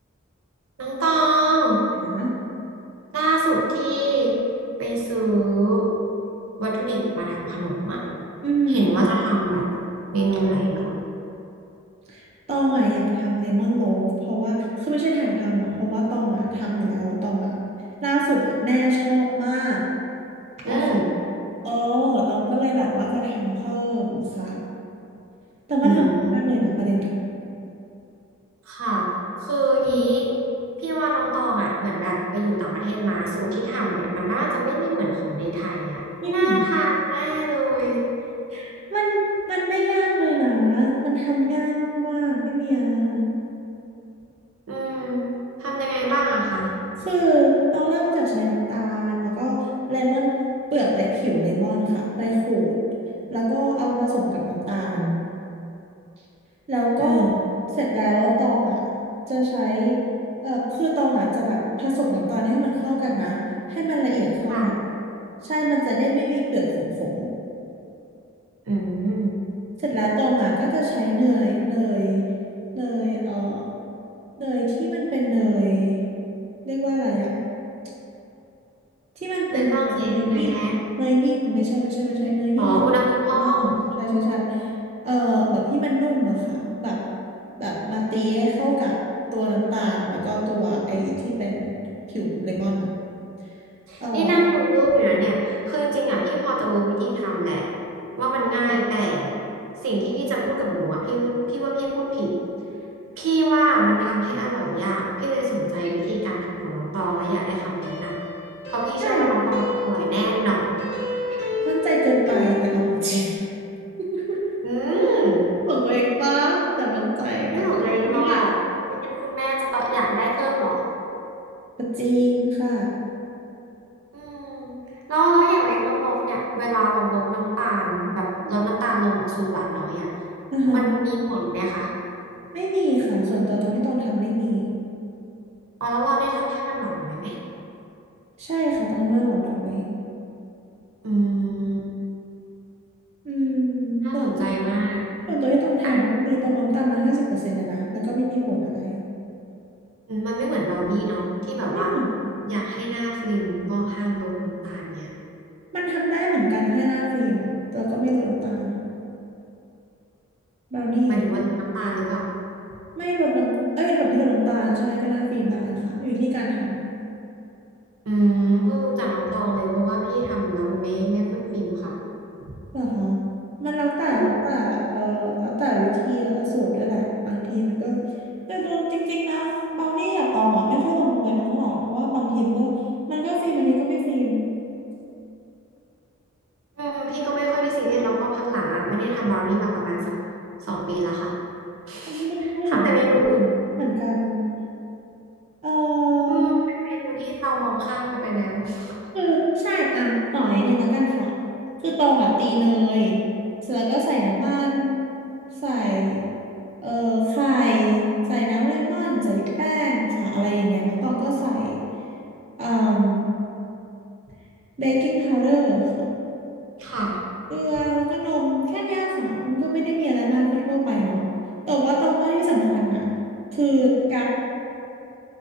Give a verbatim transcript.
น้องตองค่ะล่าสุดที่ไปซื้อวัตถุดิบมาทำขนมอ่ะอืมเห็นว่าจะทำแบบเมนูอะไรเหรอตองอ่ะอยากทำเลมอนโลฟเพราะว่าคือไม่ใช่อยากทำอ่ะเพราะว่าตองอ่ะทำอยู่แล้วแล้วตองอ่ะล่าสุดอ่ะแม่ชอบมากอืแล้วมเออตองก็เลยแบบว่าจะทำเพิ่มค่ะแต่อืว่าทำง่ายมากเลยนะประเด็นอ่ะค่ะคืองี้พี่ว่าน้องตองอ่ะเหมือนแบบไปอยู่ต่างประเทศมาสูตรที่ทำเนี่ยมันน่าจะไม่ไม่เหมือนของในไทยอ่ะน่าไม่เหมือนทานแน่เลยมันมันไม่ยากเลยนะมันทำง่ายมากๆพี่เมีย อืมทำยังไงบ้างอะคะคือต้องเริ่มจากใช้น้ำตาลแล้วก็เลมอนเปลือกและผิวเลมอนค่ะไปขูดแล้วก็เอามาผสมกับน้ำตาลแล้วก็อืมเสร็จแล้วตองอ่ะจะใช้เอ่อคือตองอ่ะจะแบบผสมน้ำตาลให้มันเข้ากันนะให้มันละเอียดเข้ากันค่ะใช่มันจะได้ไม่มีเปลือกขมอืมๆเสร็จแล้วตองอ่ะก็จะใช้เนยเนยเนยเอ่อเนยที่มันเป็นเนยเรียกว่าอะไรอ่ะ ที่มันเป็นเนยฝรั่งเศสเนยนิ่มแท้เนยนิ่มไม่ใช่ไม่ใช่ไม่ใช่เนยอ๋อนิ่มที่อุณหภูมิห้องใช่ใช่ใช่เอ่อแบบที่มันนุ่มอะค่ะแบบแบบมาตีให้เข้ากับตัวน้ำตาลแล้วก็ตัวไอ้ที่เป็นผิวเลมอนอะเอนี่นั่งอดูรูปอยู่นะเนี่ยคือจริงๆอ่ะพี่พอจะรู้วิธีทำแหละว่ามันง่ายแต่สิ่งที่พี่จะพูดกับหนูอ่ะพี่พี่ว่าพี่พูดผิดพี่ว่ามันทำให้อร่อยยากพี่เลยสนใจวิธีการทำของน้องตองและอยากได้คำแนะนำเพราะพี่เชื่อว่าน้องใช่ตองทำอร่อยแน่นอนมั่นใจเกินไปแต่เอาจริง อืม ของตัวเองปะแต่มั่นใจแต่ก็ไม่ของตัวเองหรอนี่แหละกเป็นคุณแม่จะต้องอยากได้เพิ่มเหรอจริงค่ะอืมแล้วแล้วอย่างเลมอนโลฟเนี่ยเวลาเราลดน้ำตาลแบบลดน้ำตาลลงแบบสูตรหวานน้อยอ่ะอือฮะมันมีผลไหมคะ ไม่มีค่ะส่วนตัวตอนที่ต้องทำไม่มีอ๋อแล้วเราได้ทำให้มันหวานน้อยไหมใช่ค่ะต้องไม่หวานน้อย อืมอืมส่วนน่าสนใจมากส่วนตัวที่ต้องอันทำคือต้องน้ำตาลมาห้าสิบเปอร์เซ็นต์เลยนะแล้วก็ไม่มีผลอะไรอืมมันไม่เหมือนบราวนี่เนาะที่แบบว่าไม่เหมือนอยากให้หน้าครีมก็ห้ามลดน้ำตาลเนี่ยมันทำได้เหมือนกันให้หน้าครีมแล้วก็ไม่ลดน้ำตาลบราวนี่หมายถึงว่าลดน้ำตาลหรือเปล่าไม่ลดน้ำเอ้ยลดไม่ลดน้ำตาลใช่ก็หน้าครีมได้ค่ะอยู่ที่การทอืมเพิ่งรู้จักน้องตองเลยเพราะว่าพี่ทำแล้วมันไม่ไม่ค่อยฟินค่ะำเหรอคะมันแล้วแต่แล้วแต่เอ่อแล้วแต่วิธีแล้วแต่สูตรด้วยแหละบางทีมันก็แต่ตัวจริงๆนะบราวนี่กับตองอ่ะไม่ค่อยลงตัวกันเท่าไหร่เพราะว่าบางทีมันก็มันก็ฟิล์มอันนี้ก็ไม่ฟิล์มอืมพี่ก็ไม่ค่อยได้ซีเรียสแล้วก็พักหลังอ่ะไม่ได้ทำบราวนี่มาประมาณสักสองปีแล้วค่ะอันนี้ก็ไม่เหมือนทำแต่เมนูอื่นเหมือนกันเออ อืมเป็นเมนูที่เรามองข้ามกันไปแล้วคือใช่อ่ะต่อนิดนึงแล้วกันค่ะคือตองอ่ะตีเนยเสร็จแล้วก็ใส่น้ำมันใส่เอ่อไข่ใส่น้ำเลมอนใส่แป้งค่ะอะไรอย่างเงี้ยแล้วตองก็ใส่อ่าเบกกิ้งพาวเดอร์ค่ะค่ะเกลือแล้วก็นมแค่เนี้ยค่ะมันก็ไม่ได้มีอะไรมากทั่วไปเนาะแต่ว่าตองว่าที่สำคัญอ่ะคือการ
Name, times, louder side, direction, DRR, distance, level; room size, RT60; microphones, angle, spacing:
voice 1, 0.8-1.8 3.1-4.4 4.8-5.9 6.6-8.0 8.7-9.6 10.1-11.0 20.7-21.1 25.8-26.5 28.7-29.1 29.4-30.3 30.8-38.0 44.7-45.3 45.6-46.7 57.0-57.3 64.5-64.7 68.7-69.4 79.5-80.8 82.6-83.8 93.9-97.6 98.2-99.3 99.8-102.3 103.2-108.1 108.7-110.8 114.6-115.4 117.5-118.6 118.9-120.8 124.1-124.7 125.1-130.1 130.7-131.9 135.8-137.4 141.0-141.9 144.0-145.1 145.8-146.0 150.1-151.9 152.4-155.1 161.1-162.3 168.1-171.9 174.1-174.3 186.8-190.1 190.6-191.3 191.9-193.5 196.3-199.0 216.8-217.2, right 2 dB, 80° right, -3 dB, 0.5 m, -23 dB
voice 2, 1.9-2.3 8.4-9.0 12.1-12.2 12.5-17.6 18.0-19.8 20.6-20.8 21.6-24.6 25.7-27.1 36.2-36.6 38.5-39.2 39.5-43.3 47.1-50.3 50.7-52.7 53.3-55.2 56.7-57.2 57.8-58.8 59.3-60.0 60.4-63.4 63.7-64.7 65.4-67.3 69.8-72.2 72.7-73.6 74.4-76.0 76.6-77.4 79.2-80.5 81.0-82.9 83.3-83.7 84.0-84.5 85.0-87.0 87.6-88.9 89.3-91.8 92.1-92.9 94.0-94.3 109.0-109.3 111.2-111.4 111.6-113.4 114.1-114.4 115.7-117.8 118.1-118.4 121.8-122.9 130.5-130.9 132.5-134.8 138.4-139.9 143.3-144.5 145.3-149.0 151.7-152.3 155.7-158.8 160.7-161.3 163.0-166.9 172.7-173.2 173.6-178.0 178.5-182.7 183.1-184.4 192.1-193.0 193.8-194.4 195.6-196.4 199.1-201.3 201.8-203.2 203.7-205.0 205.6-206.3 206.8-211.8 212.6-213.3 214.8-216.1 217.5-221.2 221.7-223.1 223.5-224.2, right 1 dB, 30° right, -5 dB, 0.4 m, -23 dB
sound 1, 107.2-113.4, left 2 dB, 55° left, 1.1 m, -29 dB
4.0 x 2.4 x 2.5 m, 2.7 s
head